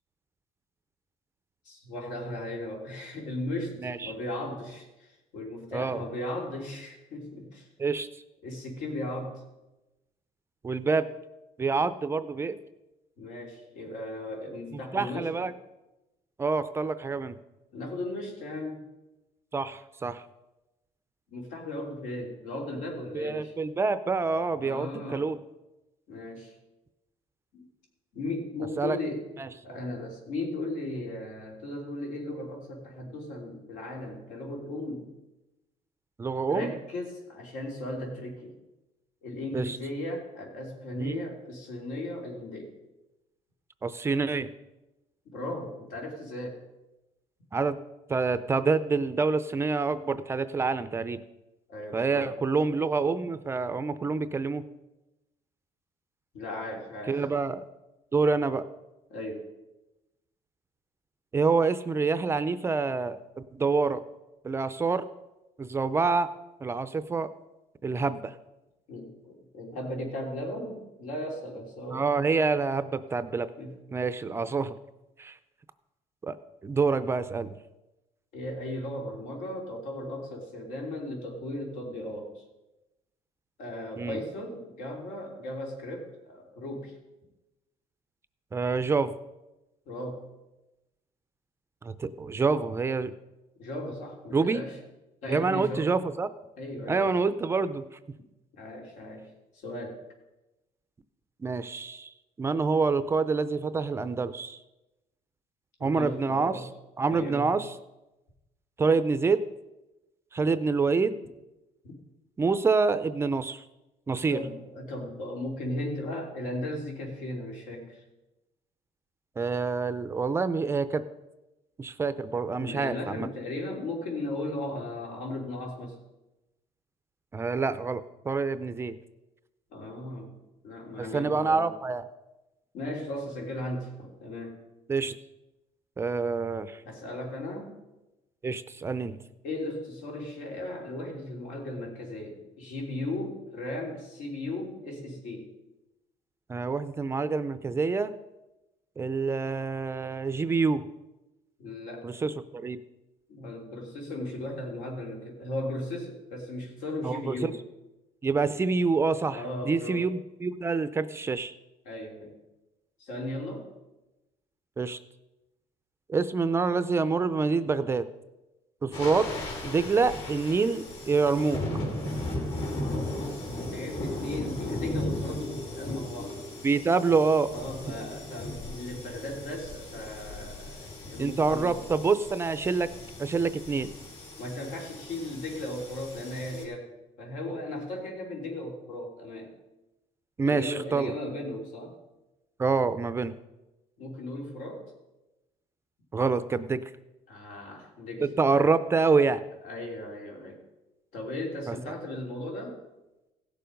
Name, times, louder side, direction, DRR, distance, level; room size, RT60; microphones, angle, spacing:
voice 1, 1.6-7.7 8.4-9.4 13.2-15.5 17.7-18.8 21.3-23.5 24.6-25.3 26.1-26.5 27.5-27.7 28.1-29.3 29.6-35.1 36.5-38.5 39.2-42.7 45.2-46.6 51.7-52.4 56.3-57.2 59.1-59.5 68.9-72.0 73.6-73.7 78.3-82.4 83.6-87.0 89.9-90.2 93.6-94.8 95.2-95.9 96.6-97.2 98.5-100.0 105.8-106.6 107.1-107.5 114.3-118.0 122.6-126.0 129.7-131.7 132.7-134.6 136.8-137.8 139.4-145.5 151.6-152.1 153.3-157.6 159.3-160.1 161.8-162.4 163.0-163.7 172.7-176.4 177.5-181.9 184.4-186.9 187.2-189.5 190.4-191.9 194.0-194.9 197.3-198.3 199.6-200.6 201.1-202.8, left 1 dB, 80° left, 0 dB, 3.3 m, -36 dB
voice 2, 3.8-4.1 5.7-6.0 7.8-8.1 10.6-11.1 11.6-12.6 14.9-15.5 16.4-17.4 19.5-20.2 23.1-25.4 28.8-29.0 29.4-29.5 36.2-36.7 39.5-39.8 41.0-41.2 43.8-44.5 47.5-47.8 48.1-51.2 51.9-54.6 57.1-57.6 58.1-58.7 61.3-63.2 63.6-64.0 64.4-65.1 65.6-66.3 66.6-67.3 67.8-68.4 71.9-73.5 73.9-74.7 75.2-75.4 76.2-76.4 76.6-77.6 84.0-84.2 88.5-89.1 91.8-93.1 94.3-94.6 95.3-96.3 96.9-97.8 101.4-104.6 105.8-106.7 107.0-107.7 108.8-109.4 110.3-111.2 112.4-113.6 114.1-114.4 119.4-121.0 121.8-123.3 127.3-129.0 131.0-132.0 134.9-135.2 136.0-136.8 138.4-139.2 146.5-148.1 149.0-150.8 152.0-152.8 157.0-157.5 158.2-161.5 164.8-165.0 166.1-168.1 168.8-169.3 169.6-171.6 176.6-177.5 181.2-182.9 183.2-183.9 190.4-191.1 192.6-193.4 196.1-196.8 198.2-199.4 201.7-201.9, right 4 dB, 20° right, 13 dB, 0.5 m, -27 dB
sound 1, 168.9-186.6, left 1 dB, 45° left, 4.3 m, -37 dB
16.5 x 6.9 x 5.2 m, 1.0 s
cardioid pair, 140°, 13 cm